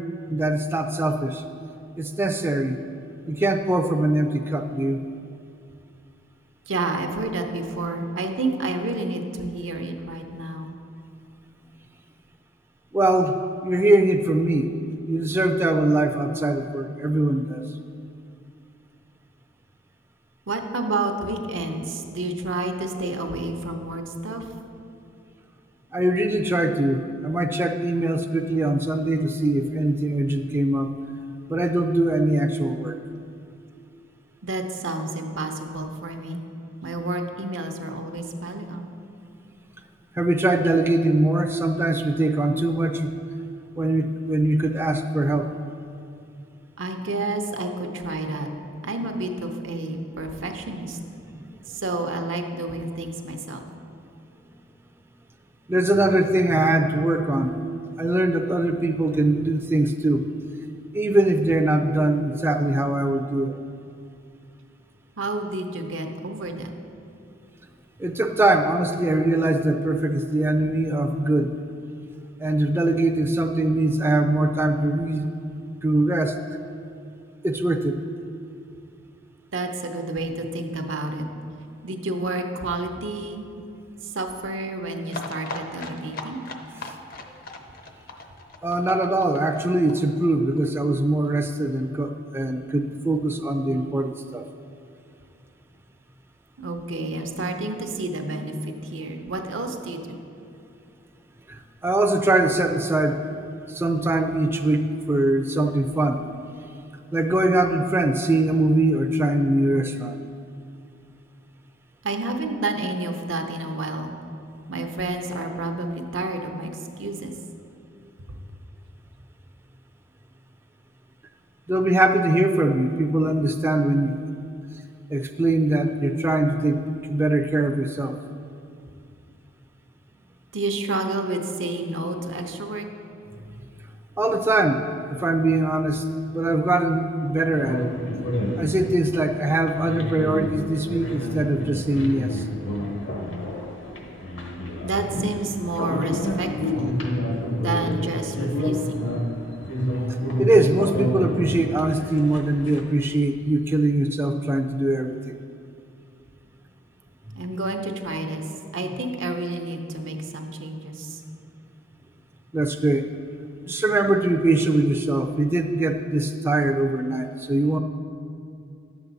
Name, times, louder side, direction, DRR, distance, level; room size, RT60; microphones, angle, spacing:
voice 1, 0.3-1.4 2.0-2.8 3.3-5.0 12.9-14.7 15.0-17.6 25.9-30.9 31.5-33.0 40.2-43.1 43.8-45.5 51.3-51.5 55.7-57.6 58.0-60.3 60.9-63.6 68.0-71.5 72.4-75.3 75.8-76.4 77.4-78.0 86.8-86.9 88.6-94.4 101.5-103.2 103.7-106.2 107.1-110.2 121.7-124.2 125.1-128.2 134.2-134.8 135.1-136.0 136.3-137.9 138.6-142.4 150.1-155.4 157.3-157.4 162.5-163.1 163.7-167.8, right 1 dB, 15° right, 5 dB, 0.4 m, -22 dB
voice 2, 6.7-10.8 20.5-24.5 34.4-36.4 36.8-38.8 46.8-48.5 48.8-51.0 51.7-53.6 65.2-66.7 79.5-81.3 81.8-83.4 84.0-86.4 96.6-100.2 112.0-114.1 114.7-117.3 118.3-118.4 130.5-132.9 144.8-147.0 147.6-149.1 157.3-158.4 158.7-161.2, right 2 dB, 80° right, 5 dB, 0.8 m, -29 dB
sound 1, 85.1-90.6 90.9-91.0 91.2-91.3 91.6-91.7, left 3 dB, 50° left, 0.7 m, -38 dB
sound 2, 137.5-152.8, left 1 dB, 70° left, 1.2 m, -28 dB
11.0 x 7.1 x 4.0 m, 2.5 s
head